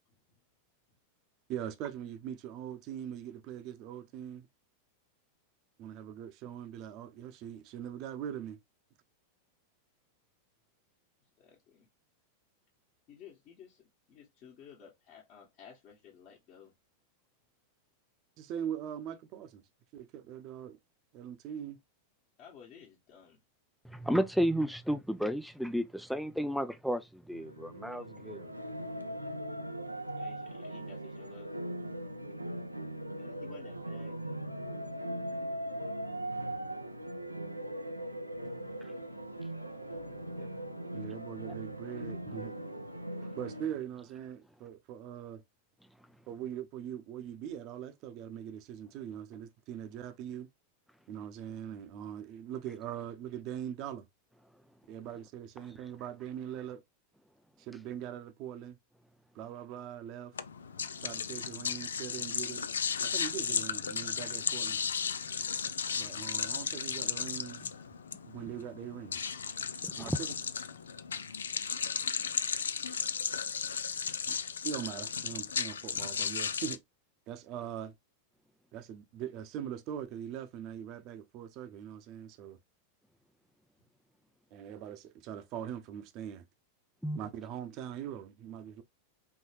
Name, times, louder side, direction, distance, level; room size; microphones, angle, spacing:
voice 1, 1.5-4.5 5.8-8.6 18.4-19.6 19.9-20.8 21.1-21.8 40.9-42.6 43.4-45.4 46.3-50.5 51.1-54.1 54.9-56.8 57.6-58.8 59.3-60.3 61.0-62.6 63.0-64.8 66.0-67.6 68.2-69.2 70.0-70.3 74.3-76.8 77.3-77.9 78.7-82.6 84.5-86.5 87.2-88.8, right 9 dB, 40° right, 0.8 m, -41 dB
voice 2, 11.4-11.9 13.1-16.7 22.4-23.4 30.2-31.5 33.1-34.4, left 7 dB, 40° left, 1.3 m, -55 dB
voice 3, 23.8-28.5 38.8-38.9 40.4-40.5 69.8-70.2 87.0-87.2, equal, ahead, 0.3 m, -32 dB
sound 1, 27.3-43.7, right 1 dB, 85° right, 0.5 m, -40 dB
sound 2, 60.4-76.8, left 6 dB, 70° left, 0.4 m, -35 dB
4.6 x 3.2 x 3.1 m
figure-of-eight pair, 90°, 0 cm